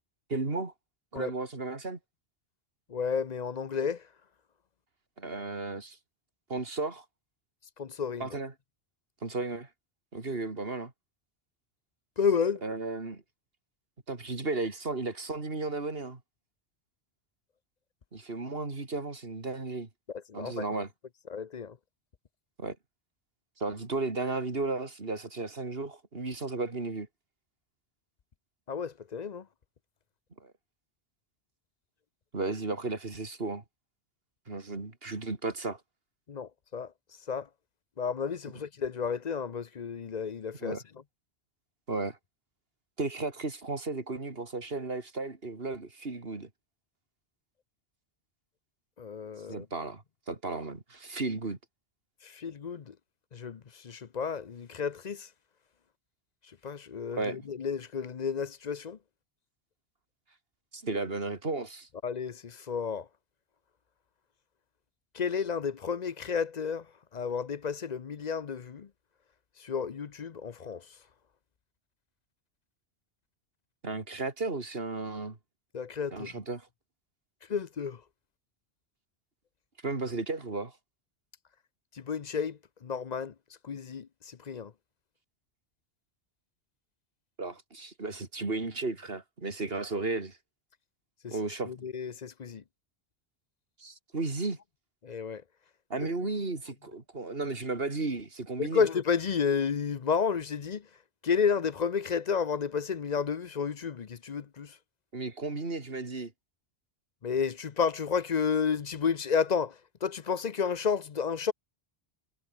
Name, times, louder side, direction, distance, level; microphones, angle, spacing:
voice 1, 0.3-0.7 1.1-2.0 5.2-6.0 6.5-7.0 8.2-8.5 9.2-9.7 10.1-10.9 12.6-13.2 14.1-16.2 18.1-19.9 20.3-20.9 22.6-22.8 23.6-27.1 30.4-30.5 32.3-33.6 34.5-35.8 40.6-40.8 41.9-42.2 43.0-46.5 49.5-51.6 57.1-57.4 60.7-61.9 73.8-75.4 76.1-76.7 79.8-80.7 87.4-90.4 91.3-91.7 93.8-94.6 95.9-98.8 105.1-106.3, right 3 dB, 65° right, 3.2 m, -34 dB
voice 2, 2.9-4.0 7.8-8.4 12.2-12.6 20.1-20.6 21.3-21.8 28.7-29.5 36.3-36.9 37.3-37.5 38.0-40.8 49.0-49.7 52.2-52.9 53.3-55.3 56.6-59.0 62.0-63.1 65.1-68.9 69.6-70.9 75.7-76.4 77.5-78.0 81.9-83.3 83.6-84.7 91.2-91.4 91.7-92.6 95.0-95.4 96.0-96.1 98.6-100.9 101.2-104.8 107.2-111.5, left 6 dB, 45° left, 0.8 m, -31 dB
omnidirectional pair, 1.1 m